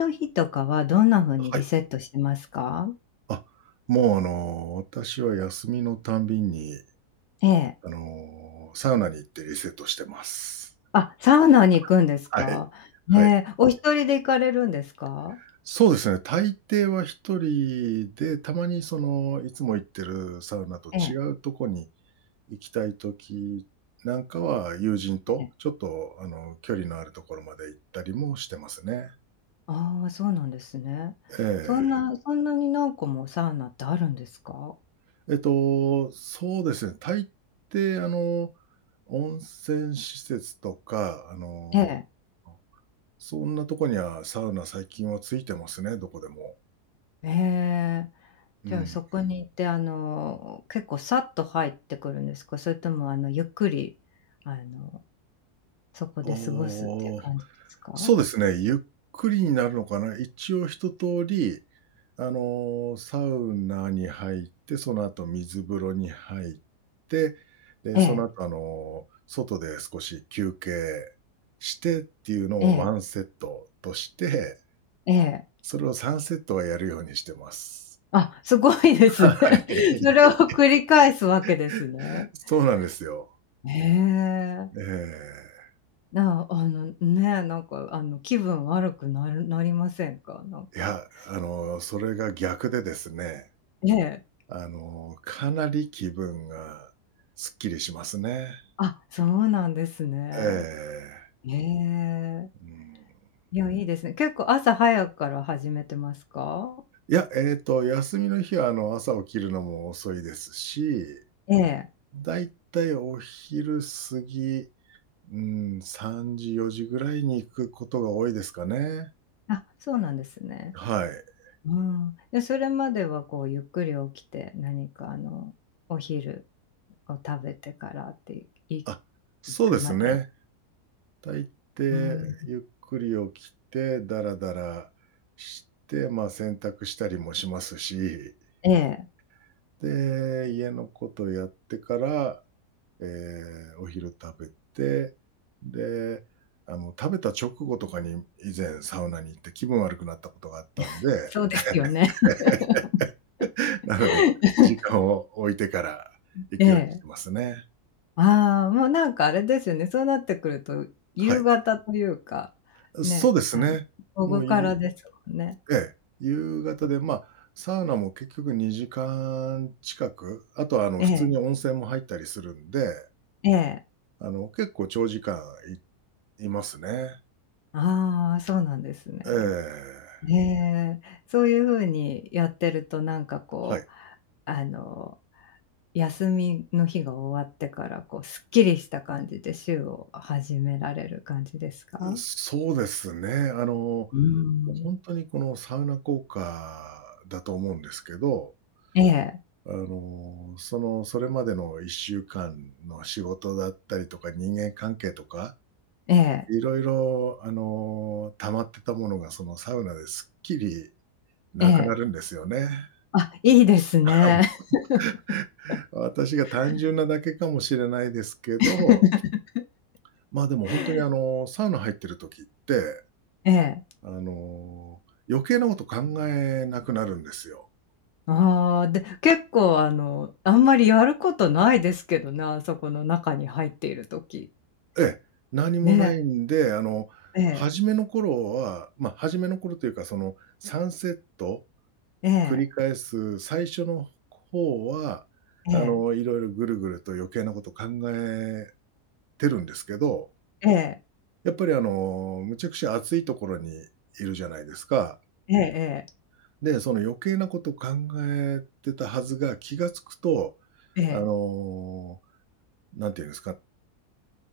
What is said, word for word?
の日とかはどんな風にリはい。セットしますか？あ、もう、あの、私は休みのたんびに、ええ。あの、サウナに行ってリセットしてます。あ、サウナに行くんですはい。か？はい。へえ、お一人で行かれるんですか？そうですね、大抵は一人で、たまにその、いつも行ってるサウナと違ええ。うとこに行きたい時なんかは、友人とえ。ちょっと、あの、距離のあるところまで行ったりもしてますね。ああ、そうなんですね。ええ。そんなそんなに何個もサウナってあるんですか？えっと、そうですね、大抵、あの、温泉施設とか、あの、ええ。そんなとこにはサウナ最近はついてますね、どこでも。へえ。じゃあ、うん。そこに行って、あの、結構さっと入ってくるんですか？それとも、あの、ゆっくり、あの、そこで過ごすっていうおお、感じですか？そうですね、ゆっくりになるのかな。一応一通り、あの、サウナに入って、その後水風呂に入って、で、ええ。その後、あの、外で少し休憩してっていうのをワええ。ンセットとしてええ。それをさんセットはやるようにしてます。あ、すごいですね。はそい。れを繰り返すわけですね。そうなんですよ。へえ。ええ。なあ、あの、ね、なんか、あの、気分悪くなるなりませんか？なんか。いや、あの、それが逆でですね、ええ。あの、かなり気分がすっきりしますね。あ、そうなんですえね。え。へえ。うん。いや、いいですね。結構朝早くから始めてますか？いや、えっと、休みの日は、あの、朝起きるのも遅いですし、ええ。だいたいお昼過ぎ、うん、さんじ、よじぐらいに行くことが多いですかね。あ、そうなんですね。はい。うん。で、それまではこうゆっくり起きて、何かあの、お昼を食べてからっていいあ、そうでくまで。すね。大抵うん。ゆっくり起きて、ダラダラして、ま、洗濯したりもしますしええ。で、家のことやってから、ええ、お昼食べて、で、あの、食べた直後とかに以前サウナに行って気分悪くなったことがあったんで、そうですよね。なので、時間を置いてから行ええ。くようにしてますね。ああ、もうなんかあれですよね、そうなってくると、夕はい。方というか、う、そうね、あの、ですね。午後もう、ゆからですもんね。ええ、夕方で、ま、サウナも結局にじかん近く、あとは、あの、ええ。普通に温泉も入ったりするんでええ。あの、結構長時間いいますね。ああ、そうなんですえね。え。へえ、そういう風にやってるとなんかこう、はい。あの、休みの日が終わってから、こうすっきりした感じで週を始められる感じですう、か？そうですね。あの、もうーん。ほんとにこのサウナ効果だと思うんですけどええ。あの、その、それまでのいっしゅうかんの仕事だったりとか、人間関係とか、ええ。色々、あの、溜まってたものがそのサウナですっきりええ。なくなるんですよね。あ、いいですね。私が単純なだけかもしれないですけどま、でもほんとに、あの、サウナ入ってる時って、ええ。あの、余計なこと考えなくなるんですよ。ああ、で、結構あの、あんまりやることないですけどね、あそこの中に入っている時。ええ、何もなね。いんで、あの、ええ。初めの頃は、ま、初めの頃というか、そのさんセットええ。繰り返す最初の方は、ええ。あの、色々ぐるぐると余計なこと考えてるんですけどええ。やっぱり、あの、むちゃくちゃ暑いところにいるじゃないですか。ええええ。で、その余計なこと考えてたはずが、気が付くと、あええ。の、なんて言うんですか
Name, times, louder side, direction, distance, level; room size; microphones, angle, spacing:
voice 1, 0.0-1.8 2.1-2.9 7.4-7.7 10.9-12.7 13.1-15.4 20.9-21.1 29.7-31.1 31.7-34.7 41.7-42.0 47.2-48.1 48.7-53.9 54.5-54.9 56.0-56.8 57.2-57.4 57.9-58.1 67.9-68.2 72.6-72.9 75.1-75.4 78.1-82.3 83.6-84.7 86.1-90.9 93.8-94.2 98.8-100.6 101.4-102.5 103.5-106.8 111.5-111.8 119.5-119.6 119.9-120.7 121.6-125.5 125.9-126.4 127.1-128.4 128.7-128.8 129.8-129.9 131.9-132.3 138.6-139.1 150.8-151.0 151.3-152.1 152.4-152.8 154.0-154.7 156.4-157.0 158.2-160.9 161.2-162.5 163.0-163.2 164.2-164.9 165.3-165.5 171.0-171.2 173.4-173.8 177.7-179.2 180.2-183.7 184.5-185.1 185.9-191.7 192.0-192.2 194.1-194.9 198.9-199.3 206.1-206.4 211.6-211.9 213.1-215.0 218.6-219.2 219.6-219.7 220.7-221.0 223.4-223.8 228.3-234.5 235.8-236.1 237.3-237.6 242.2-242.6 245.7-245.9 250.6-250.9 255.5-256.0 261.0-261.2, left 9 dB, 70° left, 0.7 m, -23 dB
voice 2, 3.9-6.8 7.8-10.7 12.3-12.6 13.1-13.3 15.3-21.9 22.5-23.6 24.0-29.1 31.3-31.9 35.3-37.2 37.7-38.5 39.1-41.9 42.5-42.6 43.2-46.5 48.6-49.0 56.2-57.5 58.0-58.8 59.1-61.6 62.2-66.6 67.1-67.3 67.6-69.0 69.3-71.1 71.6-74.5 75.7-77.8 79.2-80.0 81.4-83.3 84.7-85.7 90.7-93.4 94.5-96.9 97.4-98.6 100.3-101.3 102.6-103.1 107.1-111.2 112.1-114.6 115.3-119.1 120.7-121.2 128.9-129.0 129.4-130.3 131.2-131.5 131.8-132.6 132.9-134.9 135.4-135.6 135.9-138.3 139.8-142.4 143.0-144.5 144.8-145.1 145.6-146.2 146.7-150.2 150.4-151.9 152.2-152.8 153.4-154.2 154.6-156.0 156.5-157.6 161.2-161.4 162.9-163.8 164.2-164.7 165.7-165.9 166.2-167.2 167.6-173.1 174.2-175.8 176.4-177.2 179.2-180.2 183.6-183.8 192.0-194.1 194.8-198.5 199.7-205.5 206.5-210.9 211.5-212.9 214.1-214.4 215.0-219.0 220.3-223.0 224.0-225.0 225.3-227.7 235.0-235.2 235.5-237.3 237.5-240.3 240.6-241.6 242.4-244.1 244.5-245.2 245.7-248.7 249.4-250.3 251.4-253.9 254.1-255.2 256.6-260.5 261.1-262.2 262.9-263.5, right 10 dB, 70° right, 0.7 m, -28 dB
3.7 x 3.5 x 3.6 m
omnidirectional pair, 1.7 m